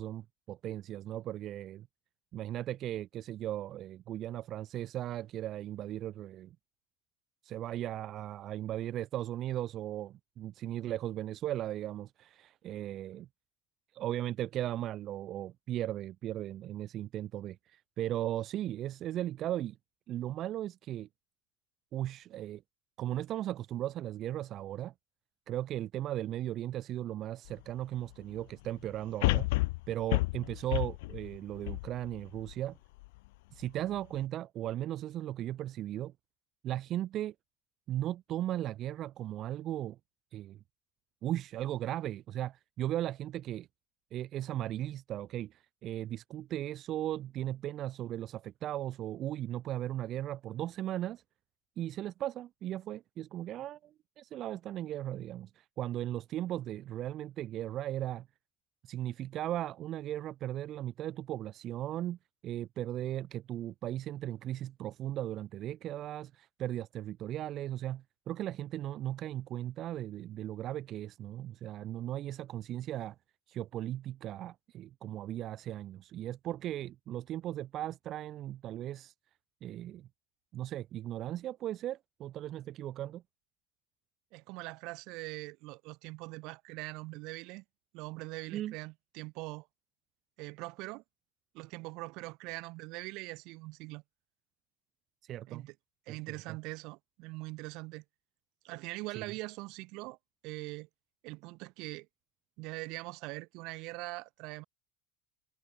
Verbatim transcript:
son potencias, ¿no? Porque imagínate que, qué sé yo, eh, Guyana Francesa quiera invadir, eh, se vaya a, a invadir Estados Unidos o sin ir lejos Venezuela, digamos. Eh, Obviamente queda mal o, o pierde, pierde en, en ese intento de. Pero sí, es, es delicado y lo malo es que, ush, eh, como no estamos acostumbrados a las guerras ahora, creo que el tema del Medio Oriente ha sido lo más cercano que hemos tenido, que está empeorando ahora, pero empezó eh, lo de Ucrania y Rusia. Si te has dado cuenta, o al menos eso es lo que yo he percibido, la gente no toma la guerra como algo, eh, uy, algo grave. O sea, yo veo a la gente que eh, es amarillista, ¿ok? Eh, discute eso, tiene pena sobre los afectados, o uy, no puede haber una guerra por dos semanas, y se les pasa, y ya fue. Y es como que, ah, ese lado están en guerra, digamos. Cuando en los tiempos de realmente guerra era significaba una guerra perder la mitad de tu población, eh, perder que tu país entre en crisis profunda durante décadas, pérdidas territoriales, o sea, creo que la gente no, no cae en cuenta de, de- de lo grave que es, ¿no? O sea, no, no hay esa conciencia geopolítica eh, como había hace años. Y es porque los tiempos de paz traen tal vez, eh, no sé, ignorancia puede ser, o tal vez me esté equivocando. Es como la frase de "Lo- los tiempos de paz crean hombres débiles, los hombres débiles Mm. crean tiempos eh, prósperos, los tiempos prósperos crean hombres débiles y así un ciclo. Es, Cierto, inte- es es cierto. interesante eso, es muy interesante. Al final igual la Sí. vida son ciclos, eh, el punto es que ya deberíamos saber que una guerra trae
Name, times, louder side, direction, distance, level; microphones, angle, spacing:
voice 1, 0.0-1.9 2.3-6.5 7.4-13.3 13.9-19.8 20.1-21.1 21.9-22.6 23.0-24.9 25.5-29.5 29.9-32.8 33.5-36.1 36.6-37.3 37.9-40.0 40.3-40.6 41.2-43.7 44.1-51.2 51.8-58.3 58.8-62.2 62.4-73.1 73.5-79.1 79.6-80.1 80.5-83.2 88.5-88.7 95.2-95.7 96.1-96.2 96.5-96.6 99.1-99.2, right 13 dB, 50° right, 1.0 m, -37 dB
sound 1, 27.5-27.6 29.2-32.5 33.0-33.1, left 22 dB, 90° left, 0.3 m, -31 dB
voice 2, 84.3-87.6 87.9-89.7 90.4-91.0 91.5-94.0 95.5-95.7 96.1-98.0 98.6-100.2 100.4-100.9 101.2-102.1 102.6-104.6, right 24 dB, 70° right, 2.4 m, -42 dB
supercardioid pair, 125°, 0 cm